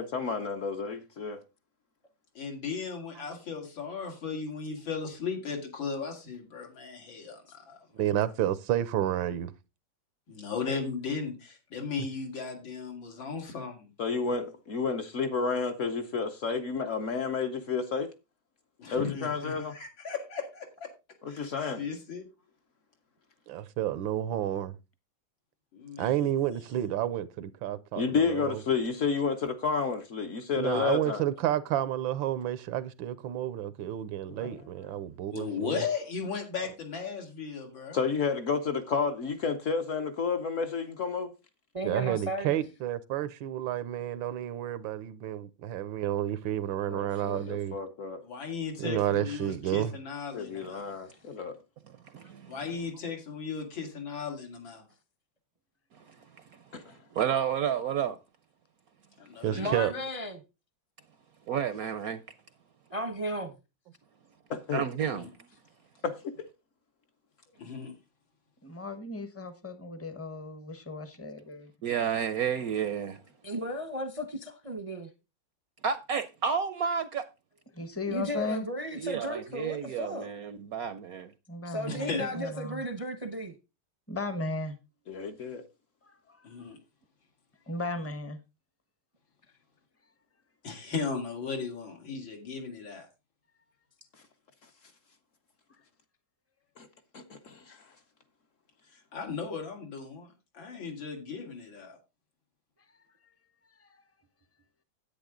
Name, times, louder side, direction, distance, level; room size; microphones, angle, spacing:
voice 1, 0.0-1.4 14.0-18.1 18.9-19.7 21.2-21.8 28.0-31.2 34.4-34.9 37.9-41.3 46.9-48.2 50.3-51.6 56.7-57.0 64.5-64.8 66.0-66.3 85.1-85.6 96.8-96.9 97.1-97.8, left 5 dB, 50° left, 1.0 m, -31 dB
voice 2, 2.3-7.8 10.3-13.9 18.8-20.9 21.3-21.5 21.8-22.2 25.7-26.1 35.3-38.0 48.2-50.9 52.5-54.8 59.2-60.0 65.0-65.3 67.6-67.9 81.9-82.2 86.4-86.8 90.6-93.1 98.9-102.0, left 5 dB, 80° left, 3.1 m, -36 dB
voice 3, 7.9-9.5 23.5-24.7 26.0-28.6 30.5-35.8 41.8-47.8 48.8-49.9 59.4-59.9, right 12 dB, 85° right, 1.5 m, -30 dB
voice 4, 41.7-42.6 59.6-60.4 62.9-63.5 73.4-75.1 78.1-80.3 81.6-83.5, equal, 30° right, 0.6 m, -34 dB
voice 5, 52.1-52.6 56.1-56.2 56.5-56.6 57.1-58.2 61.5-62.2 64.7-65.3 71.8-73.2 75.8-77.2 79.0-81.3, right 8 dB, 65° right, 0.9 m, -31 dB
voice 6, 68.6-71.7 77.7-78.7 81.5-82.8 84.1-84.8 86.0-86.7 87.7-88.4 103.8-104.1, left 2 dB, 10° left, 0.6 m, -36 dB
10.0 x 8.6 x 3.7 m
omnidirectional pair, 2.1 m